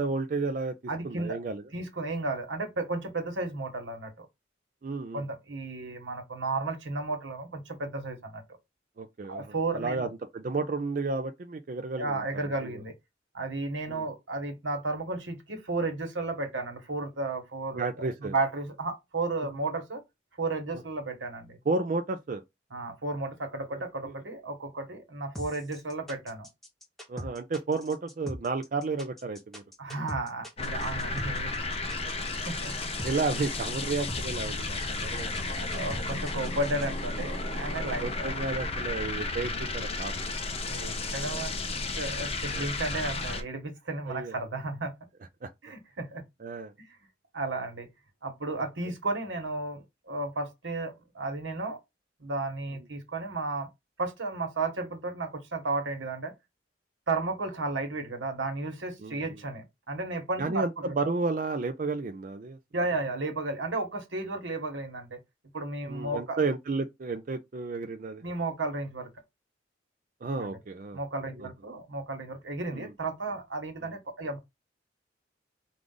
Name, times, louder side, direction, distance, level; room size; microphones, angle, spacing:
voice 1, 0.0-0.8 1.0-1.6 4.8-5.2 9.0-10.1 10.3-12.2 12.6-12.7 13.9-14.1 17.7-18.3 21.7-22.4 23.7-24.2 27.1-29.6 33.0-35.3 37.5-40.1 41.2-41.5 42.5-42.7 44.1-44.3 45.4-45.5 46.4-46.7 59.0-59.2 60.4-62.6 65.8-68.2 70.2-71.0 72.7-72.9 73.8-73.9, right 3 dB, 45° right, 0.4 m, -32 dB
voice 2, 0.9-1.4 1.7-4.3 5.1-8.4 9.3-10.1 12.0-12.9 13.3-20.0 20.4-21.6 22.7-26.5 29.8-31.5 32.4-32.7 35.5-38.5 40.7-41.6 41.9-44.9 45.6-46.2 46.8-46.9 47.3-47.9 48.2-51.8 52.2-53.7 54.0-56.3 57.1-61.0 62.7-65.2 65.5-66.4 68.2-69.1 70.4-70.6 70.9-74.4, right 2 dB, 90° right, 1.3 m, -33 dB
sound 1, 25.3-36.9, equal, ahead, 1.0 m, -41 dB
Vital ambiant sound scape, 30.6-43.4, left 3 dB, 30° left, 0.7 m, -33 dB
4.9 x 2.5 x 3.8 m
head